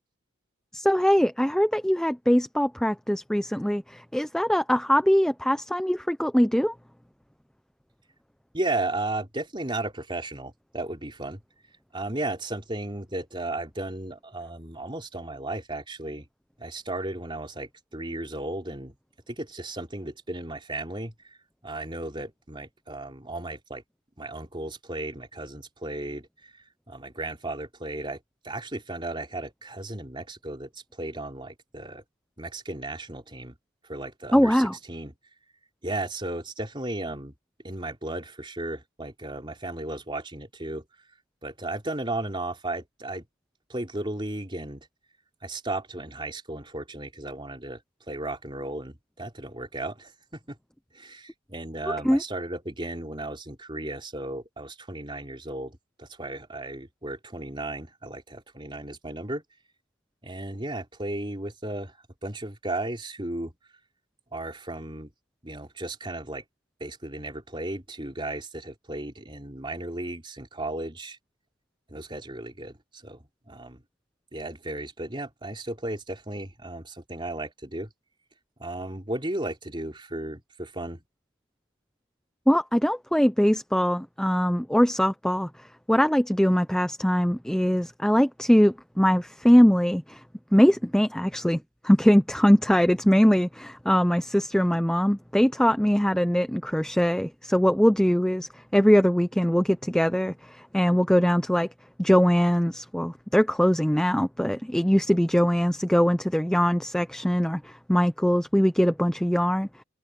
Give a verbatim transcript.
So, hey, I heard that you had baseball practice recently. Is that a, a hobby, a pastime you frequently do? Yeah, uh, definitely not a professional. That would be fun. Um, yeah, it's something that uh, I've done um, almost all my life, actually. I started when I was like three years old, and I think it's just something that's been in my family. I know that my um, all my like my uncles played, my cousins played, uh, my grandfather played. I actually found out I had a cousin in Mexico that's played on like the Mexican national team for like the Oh, under wow. sixteen. Yeah, so it's definitely um in my blood for sure. Like uh, my family loves watching it too, but uh, I've done it on and off. I I played little league and I stopped in high school, unfortunately, because I wanted to play rock and roll, and that didn't work out. And um, I Okay. started up again when I was in Korea, so I was twenty-nine years old. That's why I wear twenty-nine. I like to have twenty-nine as my number. And yeah, I play with a, a bunch of guys who are from, you know, just kind of like basically they never played to guys that have played in minor leagues in college. And those guys are really good. So, um, yeah, it varies. But yeah, I still play. It's definitely um, something I like to do. Um, what do you like to do for for fun? Well, I don't play baseball um, or softball. What I like to do in my pastime is I like to, my family, may, may, actually, I'm getting tongue-tied. It's mainly uh, my sister and my mom. They taught me how to knit and crochet. So what we'll do is every other weekend we'll get together and we'll go down to like Joann's. Well, they're closing now, but it used to be Joann's to go into their yarn section or Michael's. We would get a bunch of yarn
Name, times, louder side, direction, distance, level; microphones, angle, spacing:
voice 1, 0.7-6.7 34.3-34.8 51.9-52.2 82.5-85.5 85.9-90.2 90.5-101.7 102.0-109.7, equal, 5° left, 0.6 m, -22 dB
voice 2, 8.5-11.4 11.9-16.3 16.6-18.9 19.3-21.1 21.6-23.8 24.2-26.5 26.9-28.2 28.4-32.0 32.4-33.5 33.8-35.1 35.8-37.3 37.6-40.8 41.4-43.2 43.7-44.8 45.4-47.8 48.1-50.6 50.9-59.4 60.2-62.0 62.2-63.5 64.3-65.1 65.4-66.4 66.8-71.2 71.9-73.2 73.5-73.8 74.3-77.9 78.6-81.0, right 2 dB, 20° right, 4.1 m, -35 dB
head